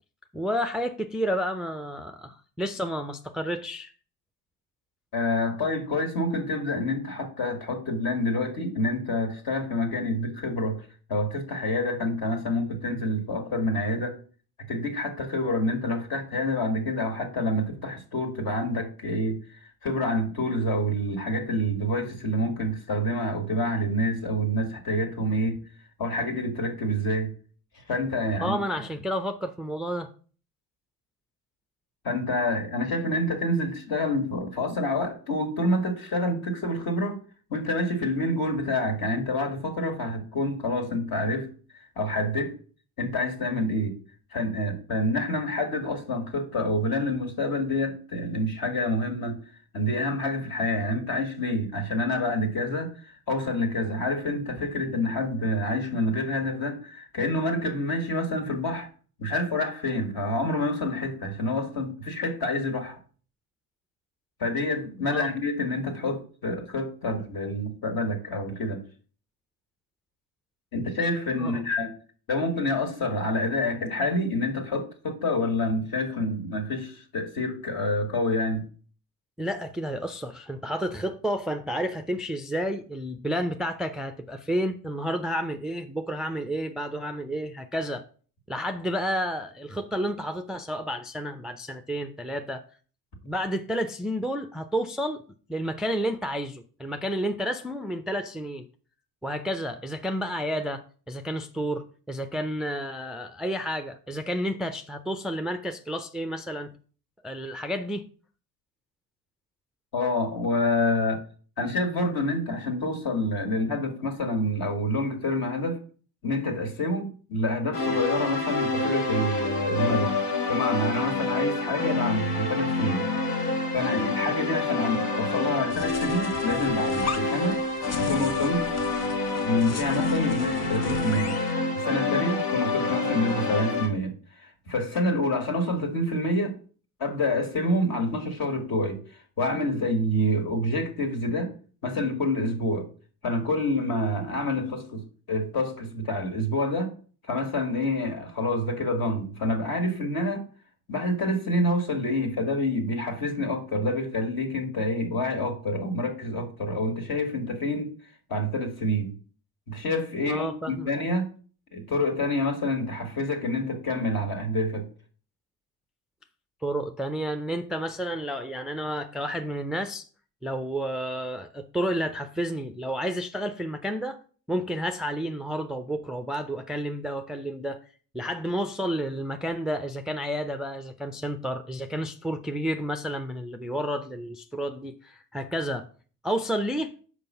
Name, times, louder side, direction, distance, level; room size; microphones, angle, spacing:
voice 1, 0.3-3.9 28.4-30.1 65.0-65.3 71.4-71.6 79.4-88.0 88.5-92.6 93.2-95.2 95.5-98.6 99.2-106.7 107.2-108.1 160.3-160.9 166.6-170.0 170.4-174.2 174.5-177.8 178.1-185.9 186.2-186.9, equal, ahead, 0.4 m, -31 dB
voice 2, 5.1-14.2 14.7-19.4 19.8-25.6 26.0-27.3 27.9-28.6 32.0-37.2 37.5-41.5 42.0-42.6 43.0-43.9 44.3-49.4 49.7-58.9 59.2-63.0 64.4-68.8 70.7-71.9 72.3-78.6 109.9-111.2 111.6-115.8 116.2-120.1 120.5-123.1 123.7-127.6 128.0-128.7 129.4-131.3 131.7-134.1 134.4-136.5 137.0-139.0 139.4-141.5 141.8-142.9 143.2-145.0 145.3-146.9 147.3-150.5 150.9-157.9 158.3-159.1 159.7-161.3 161.7-164.9, left 1 dB, 50° left, 1.8 m, -27 dB
sound 1, 117.7-133.9, left 3 dB, 80° left, 1.6 m, -28 dB
sound 2, 125.7-131.5, left 6 dB, 35° left, 0.8 m, -38 dB
5.3 x 5.0 x 5.5 m
hypercardioid pair, 60°, 46 cm